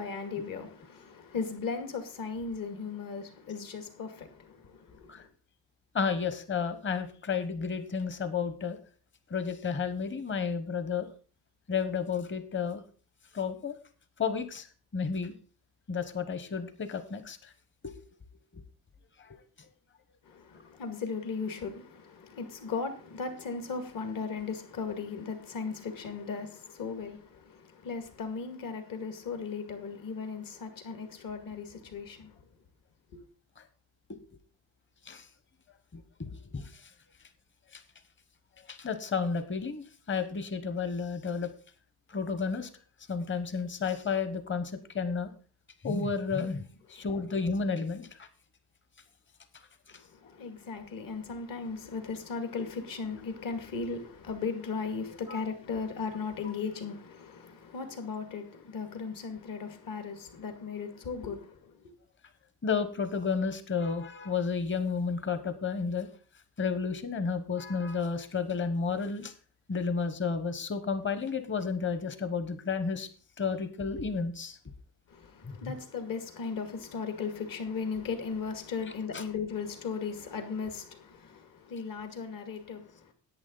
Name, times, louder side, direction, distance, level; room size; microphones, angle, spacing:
voice 1, 0.0-5.3 20.3-32.3 33.1-33.2 47.0-47.1 49.9-61.7 75.1-83.1, left 5 dB, 60° left, 2.2 m, -37 dB
voice 2, 5.9-8.8 9.3-11.1 11.7-12.8 13.3-13.7 14.2-14.7 14.9-15.3 15.9-17.5 17.8-18.0 18.5-18.6 19.2-19.7 34.1-34.2 35.1-35.2 35.9-36.7 37.7-37.8 38.6-41.5 42.1-42.7 43.1-45.3 45.8-48.3 55.3-55.4 62.6-66.1 66.6-69.3 69.7-73.1 73.4-74.6 75.4-75.7 79.1-79.2, left 5 dB, 30° left, 1.1 m, -32 dB
10.5 x 9.0 x 3.9 m
cardioid pair, 165°, 38 cm